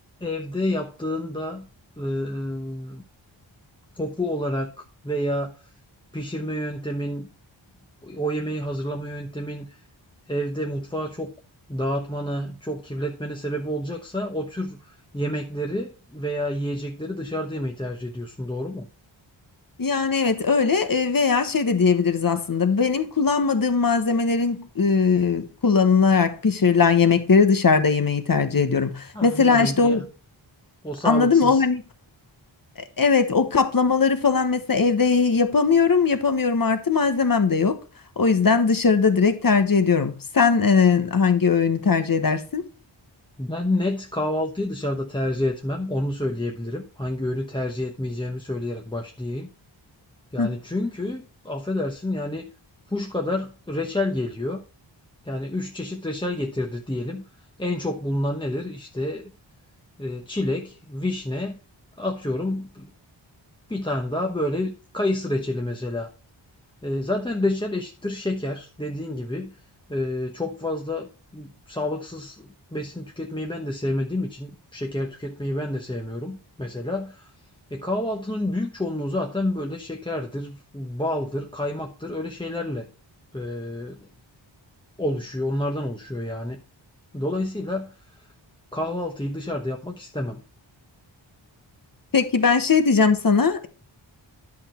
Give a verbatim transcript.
Evde yaptığında e, koku olarak veya pişirme yöntemin, o yemeği hazırlama yöntemin evde mutfağı çok dağıtmana, çok kirletmene sebep olacaksa o tür yemekleri veya yiyecekleri dışarıda yemeyi tercih ediyorsun, doğru mu? Yani evet öyle e, veya şey de diyebiliriz aslında. Benim kullanmadığım malzemelerin e, kullanılarak pişirilen yemekleri dışarıda yemeyi tercih ediyorum. Ha, Mesela tabii işte ki o, ya. O anladın mı? O sağlıksız. hani evet, o kaplamaları falan mesela evde yapamıyorum, yapamıyorum, artı malzemem de yok. O yüzden dışarıda direkt tercih ediyorum. Sen e, hangi öğünü tercih edersin? Ben net kahvaltıyı dışarıda tercih etmem. Onu söyleyebilirim. Hangi öğünü tercih etmeyeceğimi söyleyerek başlayayım. Hı. Yani çünkü affedersin yani kuş kadar reçel geliyor. Yani üç çeşit reçel getirdi diyelim. En çok bulunan nedir? İşte e, çilek, vişne, atıyorum bir tane daha böyle kayısı reçeli mesela. E, zaten reçel eşittir şeker dediğin gibi. E, çok fazla sağlıksız besin tüketmeyi ben de sevmediğim için şeker tüketmeyi ben de sevmiyorum mesela. E, kahvaltının büyük çoğunluğu zaten böyle şekerdir, baldır, kaymaktır öyle şeylerle e, oluşuyor. Onlardan oluşuyor yani. Dolayısıyla kahvaltıyı dışarıda yapmak istemem. Peki ben şey diyeceğim sana.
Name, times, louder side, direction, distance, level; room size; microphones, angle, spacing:
voice 1, 0.2-1.7 2.0-3.0 3.9-5.7 6.1-7.3 8.0-9.8 10.3-11.3 11.7-18.9 29.1-30.1 30.8-31.6 43.4-49.5 50.3-52.5 52.9-54.6 55.2-57.2 57.6-59.3 60.0-61.6 62.0-62.9 63.7-66.1 66.8-69.5 69.9-77.3 77.7-82.9 83.3-84.1 85.0-86.6 87.1-88.0 88.7-90.4, left 1 dB, 10° left, 1.0 m, -29 dB
voice 2, 19.8-30.0 31.0-31.8 33.0-37.7 38.2-42.6 50.4-50.5 92.1-93.7, left 5 dB, 45° left, 1.2 m, -20 dB
11.0 x 6.1 x 4.4 m
wide cardioid pair, 100°, 46 cm